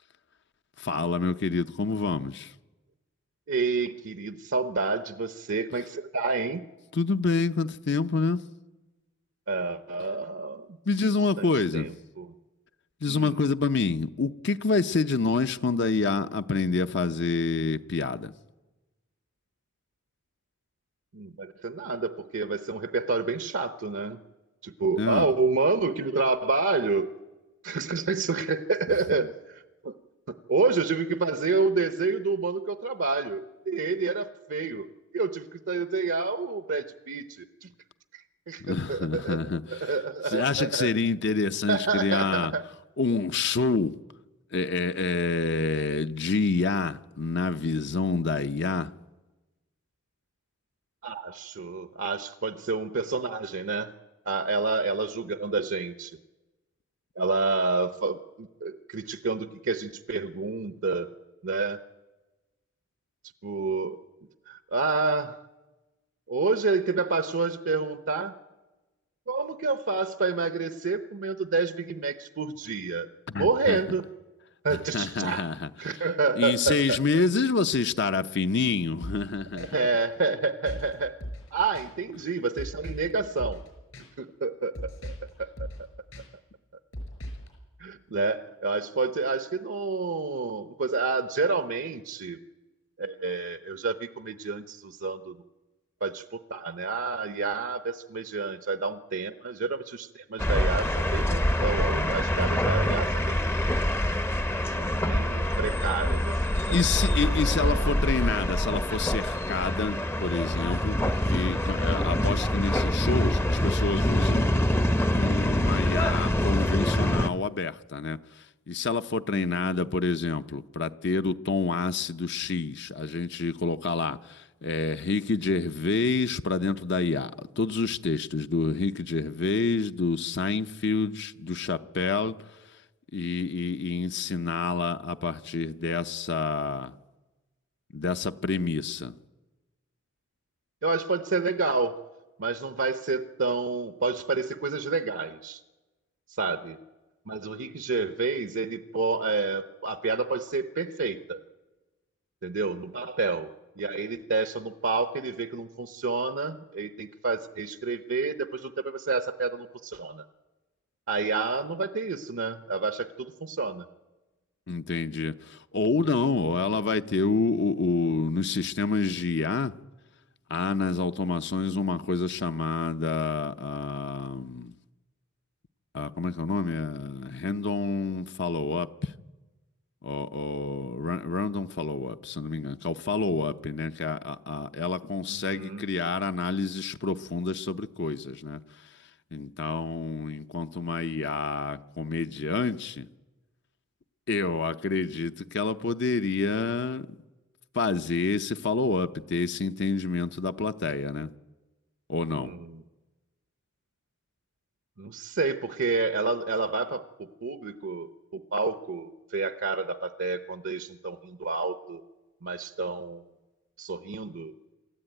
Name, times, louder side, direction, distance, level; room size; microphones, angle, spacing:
voice 1, 0.8-2.5 6.9-8.4 10.9-11.9 13.0-18.3 25.0-25.3 38.6-39.9 40.3-42.5 43.0-43.9 44.5-48.9 73.3-73.8 74.7-75.7 76.3-79.8 106.7-114.5 115.1-132.4 133.1-136.9 137.9-139.1 164.7-169.7 170.5-174.7 175.9-179.1 180.0-188.6 189.3-193.1 194.3-197.1 197.7-201.3 202.1-202.5, left 4 dB, 55° left, 0.7 m, -28 dB
voice 2, 3.5-6.6 9.5-10.8 11.4-11.5 11.7-12.3 13.1-13.4 21.1-24.2 24.6-27.1 27.6-29.9 30.3-34.9 35.1-37.7 38.1-39.4 39.7-40.9 41.7-42.6 51.0-53.9 54.3-56.2 57.2-61.1 61.4-61.8 63.4-64.0 64.5-65.4 66.3-68.3 69.3-73.1 73.4-74.1 74.6-75.5 75.8-77.2 79.5-81.2 81.5-83.6 84.2-85.5 87.8-92.4 93.0-95.4 96.0-103.8 104.8-106.4 107.1-108.1 119.3-119.8 140.8-142.0 142.4-145.6 146.4-146.8 147.3-151.4 152.4-160.2 161.1-163.9 185.3-185.8 202.4-202.8 205.0-212.0 212.4-213.2 213.8-214.5, right 4 dB, 65° right, 0.8 m, -29 dB
sound 1, 79.0-79.3 79.6-79.7 80.7-80.9 81.2-81.5 81.8-81.9 82.6-83.1 83.4-83.7 83.9-84.0 84.8-85.3 85.6-85.8 86.1-86.2 86.9-87.5, equal, 70° left, 5.7 m, -38 dB
sound 2, 100.4-117.3, left 1 dB, 10° left, 0.6 m, -25 dB
27.5 x 13.5 x 9.1 m
head